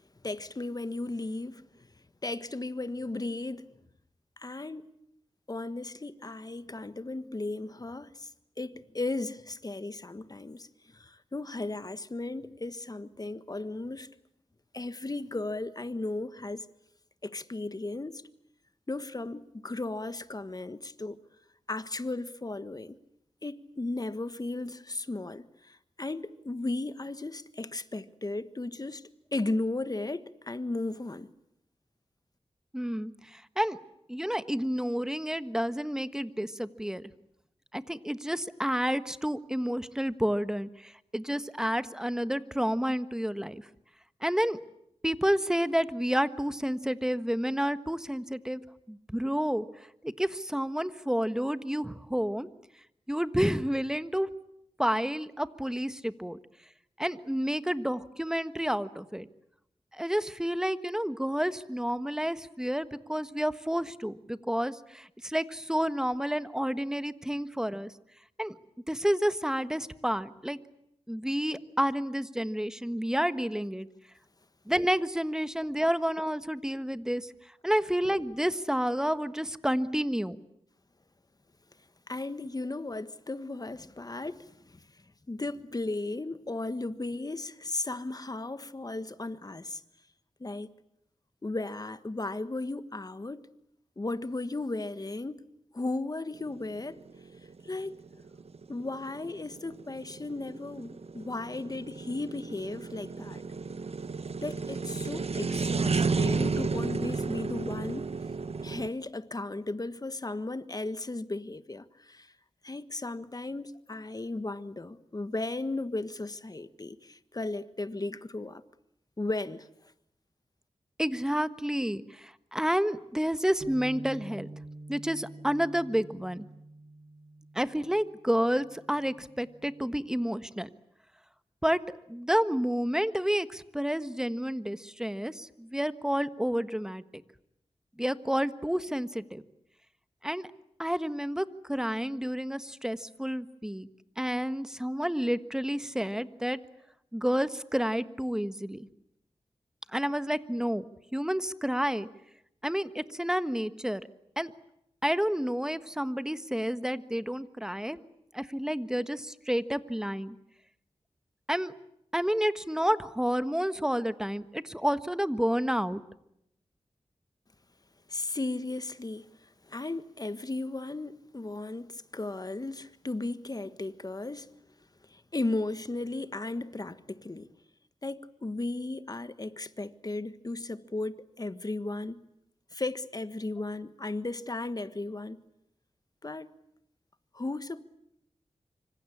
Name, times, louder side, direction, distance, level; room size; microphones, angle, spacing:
voice 1, 0.2-1.7 2.2-3.7 4.4-4.9 5.5-8.3 8.6-10.7 10.9-14.1 14.7-16.7 17.2-18.2 18.9-21.2 21.7-23.0 23.4-29.0 29.3-31.3 82.1-84.9 85.3-89.8 90.4-90.7 91.4-93.4 94.0-95.4 95.7-97.0 97.6-98.0 98.7-100.9 101.1-103.4 104.4-108.1 108.6-112.3 112.6-118.6 119.2-119.7 168.1-174.5 175.0-177.5 178.0-182.2 182.7-185.4 186.2-186.5 187.3-187.8, left 2 dB, 35° left, 1.5 m, -35 dB
voice 2, 32.7-33.8 34.1-37.0 37.7-43.6 44.2-44.6 45.0-48.6 48.9-49.6 50.0-52.5 53.1-54.3 54.8-56.4 57.0-59.3 59.9-67.9 68.4-68.5 68.9-70.6 71.1-73.9 74.7-77.3 77.6-80.4 121.0-124.5 124.9-126.5 127.5-130.7 131.6-131.8 132.1-137.2 138.0-139.4 140.2-140.5 140.8-143.9 144.2-146.6 147.1-148.9 149.9-150.8 151.1-152.1 152.6-154.0 154.4-154.5 155.0-158.0 158.3-160.4 161.5-161.7 162.1-166.0, equal, 5° right, 1.3 m, -30 dB
sound 1, 96.4-108.9, right 4 dB, 65° right, 1.0 m, -32 dB
Bass guitar, 123.6-129.9, right 2 dB, 35° right, 2.4 m, -47 dB
25.5 x 25.5 x 8.6 m
wide cardioid pair, 65°, 11 cm